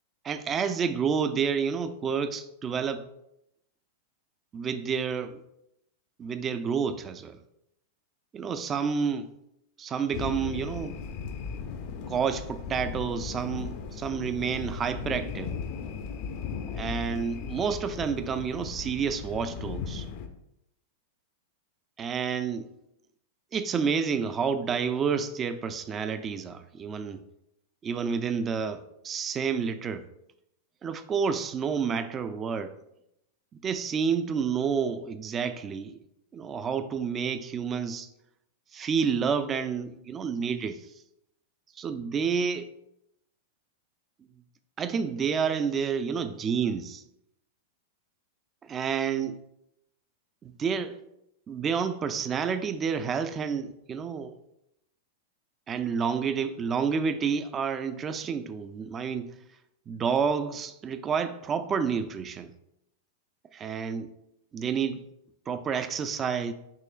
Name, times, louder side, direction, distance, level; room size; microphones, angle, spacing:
voice 1, 0.2-3.1 4.5-5.4 6.2-7.4 8.3-9.3 9.8-11.0 12.1-15.5 16.7-20.1 22.0-22.7 23.5-27.2 27.8-30.1 30.8-32.8 33.6-36.0 36.3-38.1 38.7-40.9 41.8-42.7 44.8-47.0 48.6-49.4 50.4-51.0 51.5-54.4 55.7-59.3 59.9-62.5 63.5-64.1 64.5-65.0 65.5-66.5, right 6 dB, 25° right, 0.3 m, -29 dB
sound 1, 10.1-20.3, left 6 dB, 50° left, 0.5 m, -37 dB
5.5 x 3.0 x 2.4 m
hypercardioid pair, 100°, 0 cm